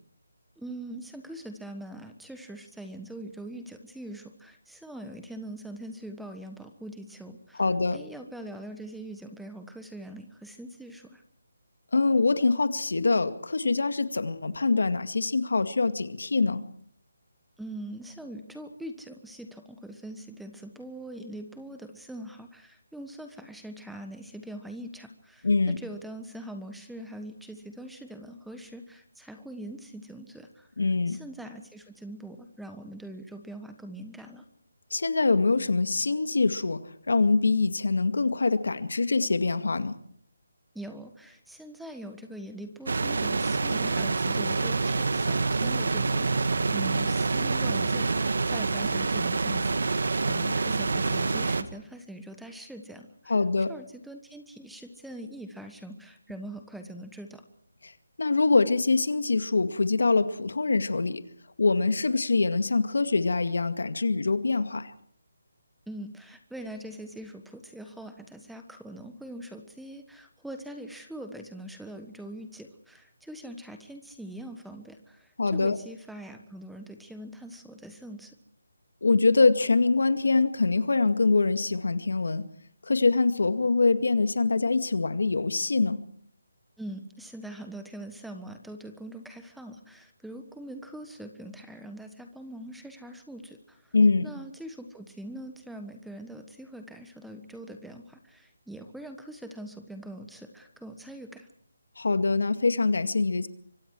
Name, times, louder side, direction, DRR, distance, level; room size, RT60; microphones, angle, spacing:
voice 1, 0.6-7.6 7.9-11.2 17.6-25.5 25.8-30.7 31.1-34.4 40.7-53.3 53.7-57.4 65.9-78.3 86.8-93.9 94.2-101.5, right 1 dB, ahead, 6 dB, 1.3 m, -42 dB
voice 2, 7.6-8.0 11.9-16.6 25.4-25.8 30.8-31.2 34.9-40.0 53.3-53.7 57.8-57.9 58.2-61.2 61.6-64.9 75.4-75.8 79.0-82.4 82.8-86.0 93.9-94.3 102.0-103.5, left 3 dB, 75° left, 10 dB, 2.1 m, -24 dB
sound 1, 42.9-51.6, right 3 dB, 70° right, 1.9 m, -26 dB
26.5 x 24.5 x 4.8 m, 0.63 s
figure-of-eight pair, 165°, 0 cm